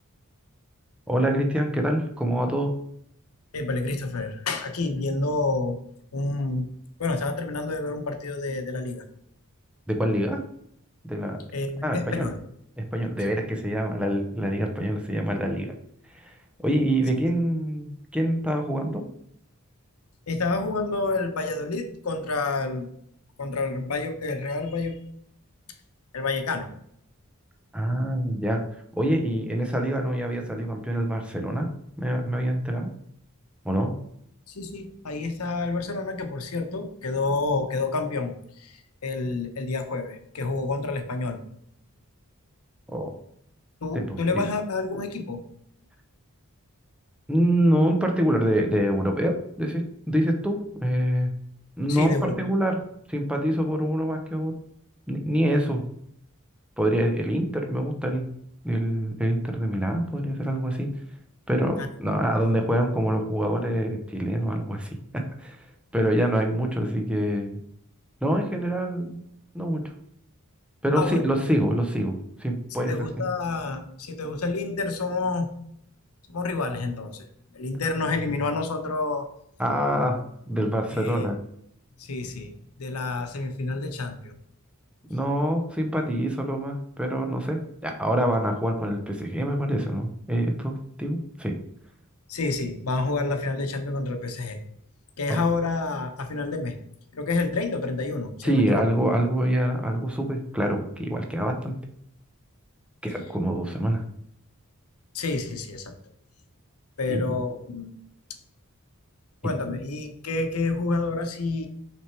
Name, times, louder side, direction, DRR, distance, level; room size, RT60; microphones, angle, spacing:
voice 1, 1.1-2.7 9.9-10.4 11.0-11.4 11.8-12.3 12.8-15.8 16.2-16.3 16.6-19.0 27.7-28.7 29.0-31.7 32.0-32.9 33.6-34.0 42.9-43.1 43.9-44.4 47.3-51.3 51.8-54.6 55.1-55.8 56.8-58.3 58.6-60.9 61.5-65.6 65.9-67.6 68.2-69.2 69.5-69.9 70.8-72.9 79.6-81.4 85.1-91.6 95.3-95.4 98.4-101.8 103.0-104.0 107.1-107.4 109.7-109.8, equal, 5° right, 3 dB, 0.7 m, -25 dB
voice 2, 3.5-5.8 6.1-6.7 7.0-9.0 11.5-12.4 20.3-22.9 23.4-25.0 26.1-26.7 34.5-41.4 43.8-45.4 51.9-52.4 61.8-61.9 70.9-71.2 72.9-75.5 76.3-77.3 77.5-79.3 80.9-81.3 82.0-84.3 92.3-94.6 95.2-96.8 97.1-98.8 105.1-105.9 107.0-107.9 109.4-111.7, left 3 dB, 85° left, 6 dB, 0.9 m, -29 dB
6.1 x 3.5 x 4.5 m, 0.70 s
head